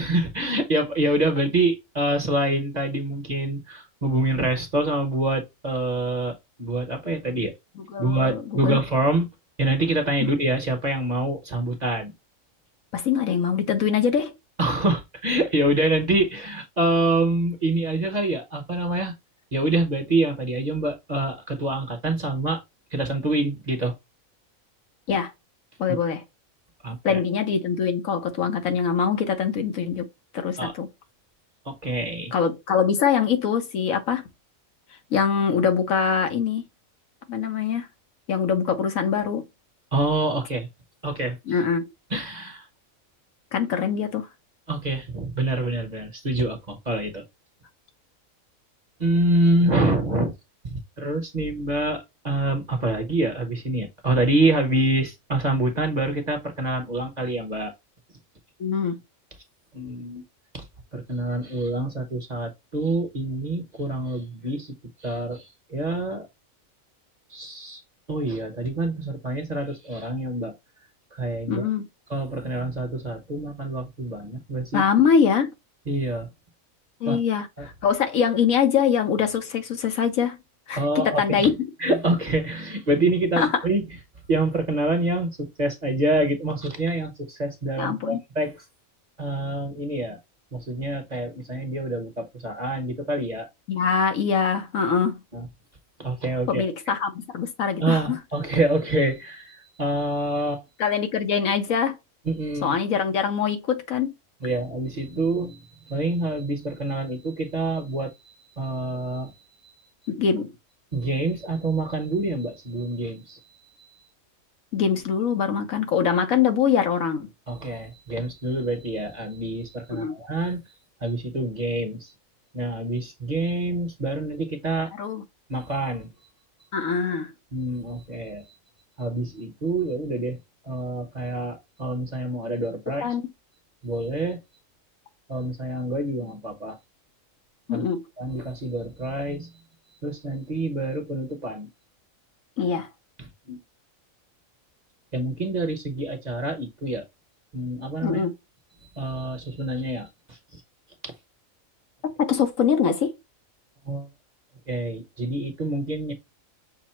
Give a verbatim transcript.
Ya ya udah berarti uh, selain tadi mungkin hubungin resto sama buat uh, buat apa ya tadi ya? Google, buat Google, Google Form. Ya nanti kita tanya dulu ya siapa yang mau sambutan. Pasti nggak ada yang mau, ditentuin aja deh. Ya udah nanti um, ini aja kali ya, apa namanya? Ya udah berarti yang tadi aja Mbak uh, ketua angkatan sama kita tentuin gitu. Ya, boleh boleh. Plan B-nya ditentuin. Kalau ketua angkatan yang nggak mau, kita tentuin tunjuk terus oh. satu. Oke. Okay. Kalau kalau bisa yang itu si apa? Yang udah buka ini apa namanya? Yang udah buka perusahaan baru. Oh oke okay. oke. Okay. Uh-uh. Kan keren dia tuh. Oke, okay. benar benar benar. Setuju aku kalau itu. Hmm. Terus nih Mbak, um, apa lagi ya habis ini ya? Oh tadi habis sambutan baru kita perkenalan ulang kali ya Mbak. Hmm. Hmm. Perkenalan ulang satu-satu ini kurang lebih sekitar ya. Oh iya, tadi kan pesertanya seratus orang ya Mbak. Kayaknya hmm. kalau perkenalan satu-satu makan waktu banyak nggak sih? Lama ya? Iya. Wah. Iya. Nggak usah yang ini aja, yang udah sukses-sukses aja. Oh, kita tandain. Oke. Okay. Berarti ini kita pilih yang perkenalan yang sukses aja gitu. Maksudnya yang sukses dalam ya konteks um, ini ya. Maksudnya kayak misalnya dia udah buka perusahaan gitu kali ya. Ya, iya. Uh-uh. Nah. Oke, okay, oke. Okay. Pemilik saham besar-besar gitu. Oke, ah, oke. Okay, okay. uh, Kalian dikerjain aja. Mm-mm. Soalnya jarang-jarang mau ikut kan. Ya, habis itu paling habis perkenalan itu kita buat uh, game. Games atau makan dulu ya Mbak sebelum games? Games dulu baru makan. Kok udah makan udah buyar orang. Oke, okay, games dulu berarti ya. Habis perkenalan, hmm. habis itu games. Nah, habis games baru nanti kita baru makan. Uh-uh. Hmm, oke. Okay. Habis itu ya udah deh. Uh, kayak kalau misalnya mau ada door prize, kan boleh. Kalau misalnya enggak juga nggak apa-apa. Mm-hmm. Kan dikasih door prize, terus nanti baru penutupan. Iya. Ya mungkin dari segi acara itu ya. Hmm, apa namanya? Mm-hmm. uh, susunannya ya. Atau souvenir nggak sih? Oh, oke, okay. Jadi itu mungkin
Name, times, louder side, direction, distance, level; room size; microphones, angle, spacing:
voice 1, 0.0-7.5 8.0-9.2 9.6-12.1 14.6-19.1 19.5-22.6 22.9-23.9 26.8-27.2 30.6-30.7 31.6-32.3 39.9-40.7 41.0-41.4 42.1-42.7 44.7-47.2 49.0-50.3 50.6-57.7 59.7-60.2 60.5-60.6 60.9-64.7 65.0-66.3 67.3-67.8 68.1-70.5 71.1-71.6 72.1-74.8 75.9-76.3 77.1-77.2 77.6-77.7 80.8-81.4 81.8-83.8 84.3-88.5 89.2-90.2 90.5-93.5 95.3-95.5 96.0-96.6 97.8-100.6 102.3-102.8 104.4-109.4 109.6-109.7 110.9-114.0 117.5-120.6 121.0-122.1 122.5-124.9 125.5-126.1 127.5-128.6 129.0-130.4 130.7-133.1 133.8-134.4 135.3-136.8 137.7-137.8 138.2-139.5 140.0-141.7 143.2-143.6 145.1-147.0 147.5-148.3 148.9-150.6 151.0-151.1 153.8-154.1 154.7-156.1, right 2 dB, 35° right, 0.9 m, -26 dB
voice 2, 7.9-8.8 10.2-10.3 12.9-14.3 25.1-25.3 25.8-26.2 27.0-30.1 30.3-30.9 32.3-34.3 35.1-36.6 37.3-37.9 38.3-39.4 41.5-41.9 43.5-44.3 58.6-59.0 71.5-71.8 74.7-75.5 77.0-77.5 77.8-80.4 80.7-81.5 83.4-83.6 87.8-88.2 93.7-95.2 96.5-98.2 100.8-102.0 102.6-104.1 110.1-110.5 114.7-117.3 119.9-120.1 124.9-125.2 126.7-127.3 133.0-133.3 137.7-138.0 142.6-142.9 148.0-148.3 152.2-153.1, left 7 dB, 75° left, 1.3 m, -23 dB
6.0 x 2.1 x 4.2 m
omnidirectional pair, 1.4 m